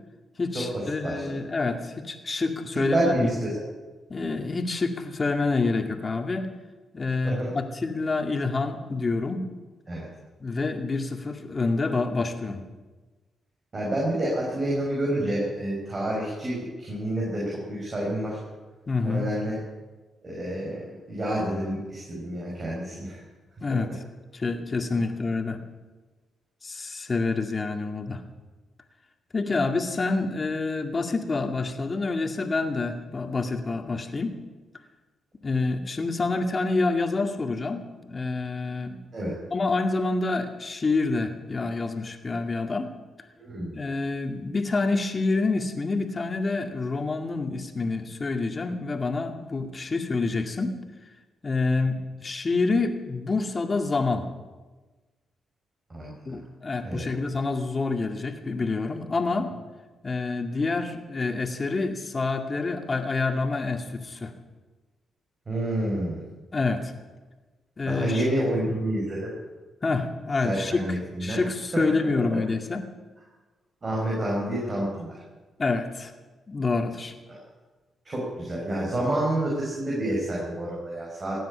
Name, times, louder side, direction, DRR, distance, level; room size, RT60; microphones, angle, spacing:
voice 1, 0.4-3.3 4.1-6.5 6.9-9.5 10.4-12.6 18.9-19.3 23.6-24.0 24.3-25.6 26.6-28.2 29.3-34.4 35.4-38.9 39.5-42.9 43.7-50.8 51.4-54.3 56.3-59.5 60.0-64.3 66.5-66.9 67.8-68.3 69.8-70.8 71.2-72.8 75.6-76.1 76.5-77.1, left 3 dB, 40° left, 6 dB, 2.0 m, -27 dB
voice 2, 2.9-3.5 7.2-7.5 9.9-10.0 13.7-18.4 19.0-19.6 20.2-23.2 39.1-39.3 43.4-43.7 55.9-56.4 56.8-57.1 65.5-66.2 67.9-69.3 70.4-71.4 73.8-75.1 77.3-77.4 78.1-81.5, right 1 dB, 40° right, -4 dB, 5.7 m, -28 dB
16.5 x 9.4 x 8.6 m, 1.3 s
hypercardioid pair, 45°, 0 cm